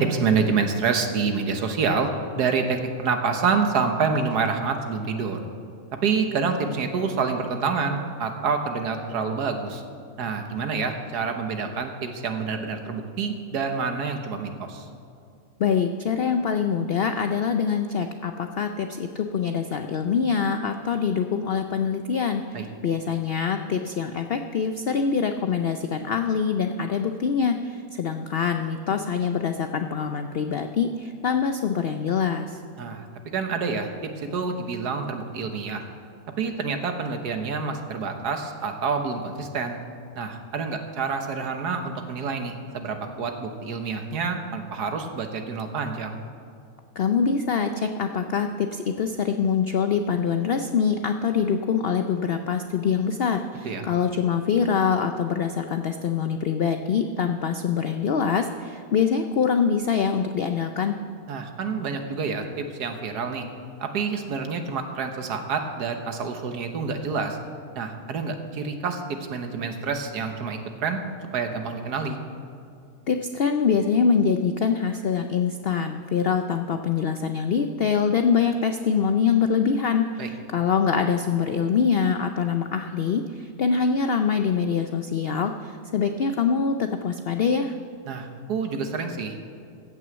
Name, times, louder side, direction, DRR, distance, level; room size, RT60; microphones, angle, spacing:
voice 1, 0.0-2.1 2.4-5.4 6.0-9.8 10.2-14.8 22.5-22.6 32.8-33.0 33.3-33.9 34.2-35.8 36.4-39.8 40.1-46.2 53.6-53.8 61.3-63.5 63.8-67.4 67.7-71.0 71.3-72.2 80.2-80.3 88.1-89.4, right 5 dB, 80° right, 6 dB, 1.6 m, -27 dB
voice 2, 15.6-32.6 47.0-61.0 73.1-87.7, left 6 dB, 80° left, 6 dB, 0.5 m, -24 dB
14.5 x 6.2 x 7.9 m, 2.4 s
omnidirectional pair, 1.7 m